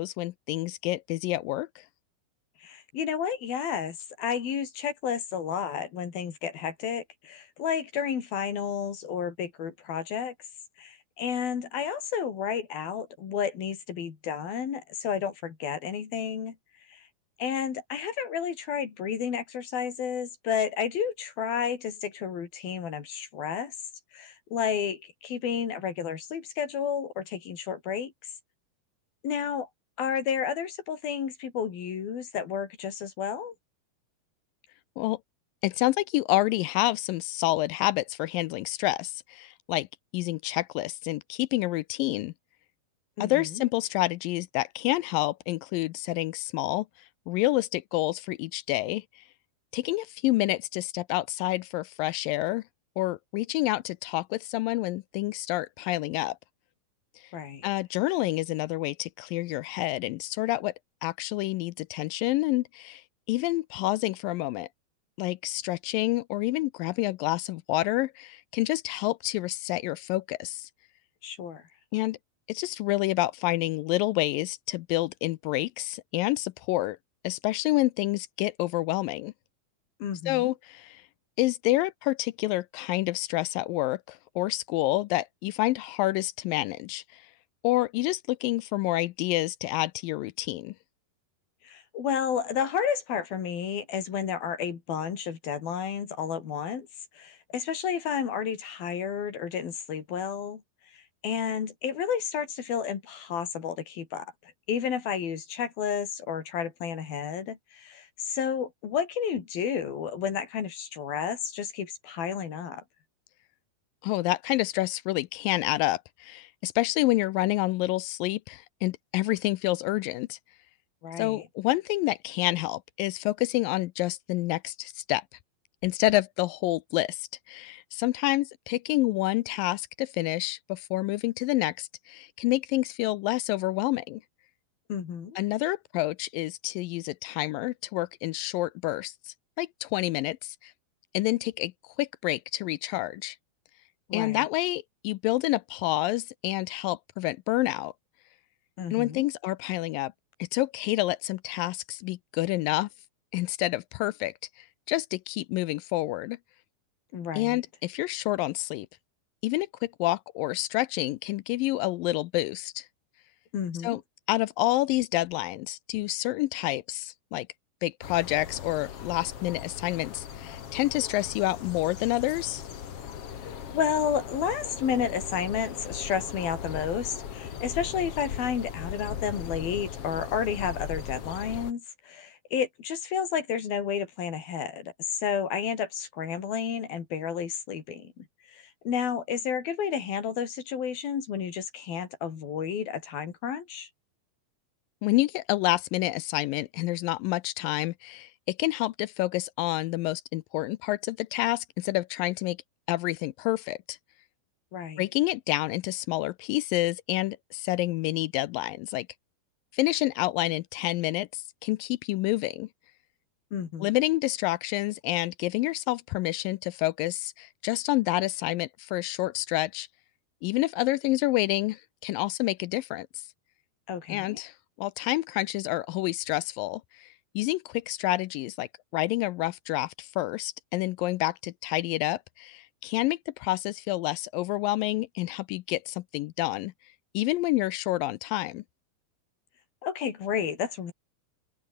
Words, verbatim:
when things get busy at work? You know what? Yes, I use checklists a lot when things get hectic, like during finals or big group projects. And I also write out what needs to be done so I don't forget anything. And I haven't really tried breathing exercises, but I do try to stick to a routine when I'm stressed, like keeping a regular sleep schedule or taking short breaks. Now, are there other simple things people use that work just as well? Well, it sounds like you already have some solid habits for handling stress, like using checklists and keeping a routine. Other Hmm. simple strategies that can help include setting small, realistic goals for each day, taking a few minutes to step outside for fresh air, or reaching out to talk with someone when things start piling up. Right. Uh, journaling is another way to clear your head and sort out what actually needs attention, and even pausing for a moment, like stretching or even grabbing a glass of water, can just help to reset your focus. Sure. And it's just really about finding little ways to build in breaks and support, especially when things get overwhelming. Hmm. So, is there a particular kind of stress at work or school that you find hardest to manage? Or you just looking for more ideas to add to your routine? Well, the hardest part for me is when there are a bunch of deadlines all at once, especially if I'm already tired or didn't sleep well. And it really starts to feel impossible to keep up, even if I use checklists or try to plan ahead. So, what can you do when that kind of stress just keeps piling up? Oh, that kind of stress really can add up, especially when you're running on little sleep and everything feels urgent. So, Right. one thing that can help is focusing on just the next step instead of the whole list. Sometimes picking one task to finish before moving to the next can make things feel less overwhelming. Hmm. Another approach is to use a timer to work in short bursts, like twenty minutes, and then take a quick break to recharge. And that Right. way, you build in a pause and help prevent burnout. And when Hmm. things are piling up, it's okay to let some tasks be good enough instead of perfect, just to keep moving forward. And Right. if you're short on sleep, even a quick walk or stretching can give you a little boost. Hmm. So, out of all these deadlines, do certain types, like big projects or last minute assignments, tend to stress you out more than others? Well, last minute assignments stress me out the most, especially if I find out about them late or already have other deadlines. It just feels like there's no way to plan ahead. So I end up scrambling and barely sleeping. Now, is there a good way to handle those situations when you just can't avoid a time crunch? When you get a last minute assignment and there's not much time, it can help to focus on the most important parts of the task instead of trying to make everything perfect. Right. Breaking it down into smaller pieces and setting mini deadlines, like finish an outline in ten minutes, can keep you moving. Hmm. Limiting distractions and giving yourself permission to focus just on that assignment for a short stretch, even if other things are waiting, can also make a difference. And Okay. while time crunches are always stressful, using quick strategies like writing a rough draft first and then going back to tidy it up can make the process feel less overwhelming and help you get something done, even when you're short on time. Okay, great. That's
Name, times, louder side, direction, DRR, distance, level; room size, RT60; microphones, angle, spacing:
voice 1, 0.0-1.8 35.0-35.2 35.6-39.9 40.1-42.3 43.2-46.9 47.3-49.2 49.7-52.6 53.0-56.4 57.6-60.7 61.0-63.0 63.3-64.7 65.2-70.7 71.9-72.2 72.5-77.0 77.2-79.3 80.3-81.0 81.4-87.2 87.6-90.7 114.0-120.4 121.2-125.2 125.8-134.2 135.4-140.7 141.1-141.7 142.0-143.4 144.1-147.9 148.9-150.1 150.4-152.9 153.3-156.4 157.4-158.9 159.4-162.9 163.8-164.0 164.3-167.5 167.8-172.6 195.0-202.6 202.9-204.0 205.0-209.1 209.7-212.7 213.8-219.9 220.4-223.1 224.1-227.1 227.4-228.7 228.9-236.7 237.1-238.6, left 18 dB, 85° left, 2.1 m, -28 dB
voice 2, 2.6-10.3 10.8-16.6 16.9-17.0 17.4-23.7 24.1-28.1 29.2-29.7 30.0-33.5 43.2-43.6 57.3-57.7 71.2-71.6 80.0-80.5 91.6-96.9 97.2-100.6 100.9-104.3 104.7-112.8 121.0-121.4 134.9-135.4 144.1-144.5 148.8-149.3 157.1-157.6 163.5-164.0 173.7-188.1 188.5-193.9 204.7-205.0 213.5-213.9 223.9-224.4 239.8-240.9, left 8 dB, 70° left, 4.8 m, -31 dB
sound 1, 168.0-181.7, left 8 dB, 50° left, 2.1 m, -39 dB
open air
omnidirectional pair, 4.5 m